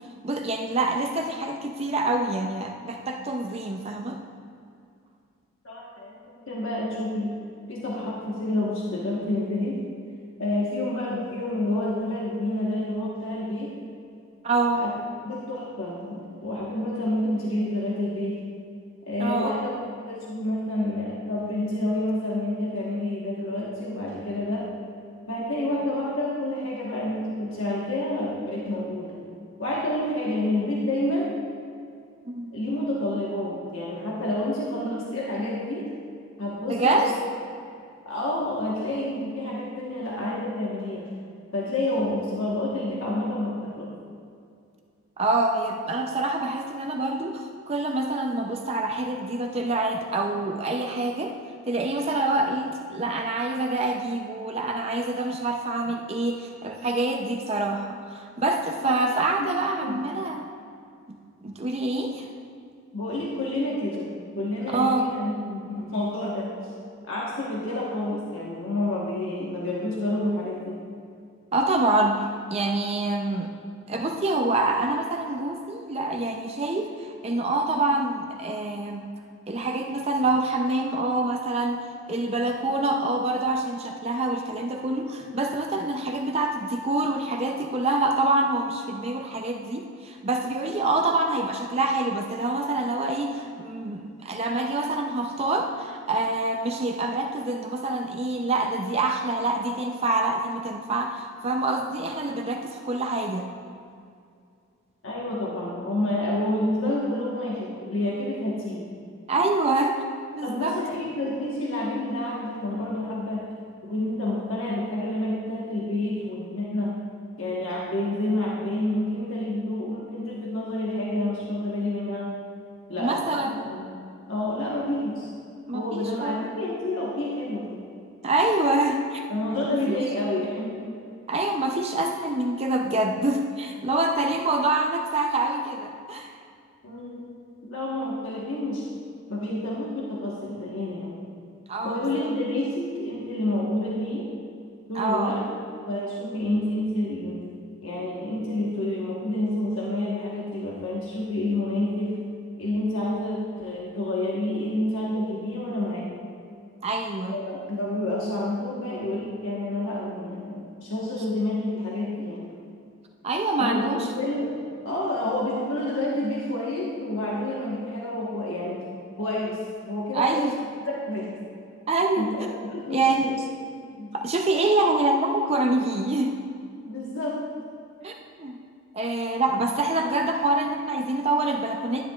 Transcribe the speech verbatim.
ب يعني لأ، لسه في حاجات كتيرة أوي، يعني محتاج تنظيم، فاهمة؟ ممكن بقى تشوفي في صفحات كتير لو اشتغلتي من البيت، آه فيهم بقى فيهم اللي هو تبع الزينة ده اللي هو بتاع البيت. آه، آه ده تحفة. وحاجات مثلا ممكن تجيبيه لغاية البيت. آه آه، ولا بقى تشوفي مثلا، طب انت ناوية مثلا ان انت هتعملي ده دلوقتي وبعد كده ده، فهتلاقي واحدة واحدة كل حاجة بقى انت كنت عايزاها بقت موجودة. وعايزة اقولك حاجة، ان البيت دايما إمم، ليه متطلبات، يعني حتى لو انت خلصتي الحاجات دي هتبصي بجد؟ هتلاقي، اه هتلاقي ان في حاجات تانية لا عايزة تعمليها. فتلاقي هو متطلبات البيت عامة ما بتخلص. اه، هي انا بصراحه بحس ان انا برضو كل مثلا ما ابص على حاجه جديده طلعت او اي حاجه، تلاقيه مثلا هو ايه، لا انا عايزه ده اجيبه، لا انا عايزه ده، مش عارفه اعمل ايه الحاجات دي بصراحه. بس ف- فقاعده بقى عماله. تقولي ايه؟ بقولك كلنا كده، كلنا اه، فينا الموضوع ده، عكس الرجالة خالص، يعني هما ما, بي... ما بياخدوش بالهم من الحاجات دي. اه طبعا. يعني بصي، هو انا مثلا جوزي لا يعني شايف انه اه طبعا، آه الحاجات مثلا لو الحمام اه مثلا البلكونه اه برضه عشان شكلها والكلام ده كله، بس مثلا الحاجات بتاعه الديكور والحاجات دي كلها لا طبعا هو مش في دماغه الحاجات دي. بس بيقول لي اه طبعا هيبقى شكلها حلو، بس اللي هو مثلا اللي هو ايه، مم، لما اجي مثلا هختار، آه مش هيبقى مركز انه مثلا ايه، لا ده دي احلى، لا دي تنفع، لا دي ما تنفع. فاهمة قصدي؟ احنا اللي بنركز في كل حاجة. ايوه طبعا، هما هو بالنسبة لهم كلهم واحد، اللي يعجبك هاتيه. ايوه طب ده بالظبط. صحيح، ما تقوليش اللي عاجبني ده عندك، ما انا برضو حابة تكوني انت مقتنع بالحاجة اللي انا جبتها في البيت، وان احنا يعني عجباني زي ما عجباني، يمكن انت ليك ذوق، ممكن تلفت نظري لحاجة انا مش واخدة بالي منها. لا مثلا اه لا مفيش. ما هو فيش بدل ما فعلا. عاجبني هاتيه، لو فيه حلو. ايوه الموضوع ده ما فيش. بيضايق قوي يعني. ايوه ما فيش اسهل من كده بجد. لو انت ليه الموضوع عندك سهل قوي كده؟ مم. لا هما مختلفين، مش ما بيهتموش بالتفاصيل زينا يعني. هو اه يقول انت بالظبط. بيتك انت اللي موجودة فيه طول اه الوقت، فشوفي انت انت ال- يعني انت اللي بتبقي المفروض ان انت مهتمة بالحاجة تبقى، فانت شوفي ايه المناسب، ايه اللي انت عايزة ت- تغيريه، ايه اللي انت عايزة تجيبيه وانا معاكي. ايوه ما بيبقاش عندهم بقى يقولك يعني انا لا م- مش هشغل دماغي بالحاجات دي يعني. ايوه ما هو عندهمش. بالنسبة له، اه هو بالنسبة له دلوقتي البيت كويس، وبعدين لما يجيب حاجة هو كويس يعني، كويس هو كده ايوه كويس وكده كويس. ايوه. مش يعني مش شوفي ايه اللي هيريحك واعمليه. بالظبط. آه لا، بس احنا بجد حوار ان احنا عايزين نطور البلكونات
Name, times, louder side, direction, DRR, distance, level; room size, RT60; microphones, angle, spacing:
voice 1, 0.2-4.2 14.4-14.8 19.2-19.6 32.3-32.6 36.7-37.1 45.2-51.3 51.7-60.4 61.1-62.3 64.7-65.0 71.5-73.5 73.9-79.0 79.5-81.8 82.1-103.5 109.3-110.0 110.3-110.8 123.0-123.6 125.7-126.4 128.2-129.2 129.5-130.0 131.3-136.3 141.7-142.0 144.9-145.4 156.8-157.4 163.2-164.0 170.1-170.5 171.9-172.3 172.9-173.3 174.1-176.3 178.0-178.6 178.9-182.0, right 2 dB, 30° right, 2 dB, 0.5 m, -26 dB
voice 2, 5.6-7.3 7.7-9.8 10.4-13.7 14.7-14.9 15.2-18.4 19.1-19.7 20.1-24.7 25.3-29.2 29.6-31.4 32.5-35.9 36.4-37.2 38.0-41.1 41.5-43.9 58.8-58.9 59.6-60.0 62.9-64.1 64.3-66.7 67.1-70.8 105.0-108.9 110.4-113.5 113.8-116.9 117.4-122.3 122.9-123.9 124.3-125.3 125.7-127.7 129.3-130.8 136.8-137.3 137.6-138.9 139.3-141.2 141.8-144.3 144.9-145.5 145.9-147.4 147.8-152.1 152.6-156.1 157.3-162.4 163.6-164.5 164.8-168.8 169.2-169.6 169.9-170.5 170.8-171.4 172.2-173.3 174.0-174.1 176.9-177.4, left 1 dB, 80° left, -5 dB, 1.3 m, -29 dB
12.0 x 10.5 x 2.4 m, 2.3 s
head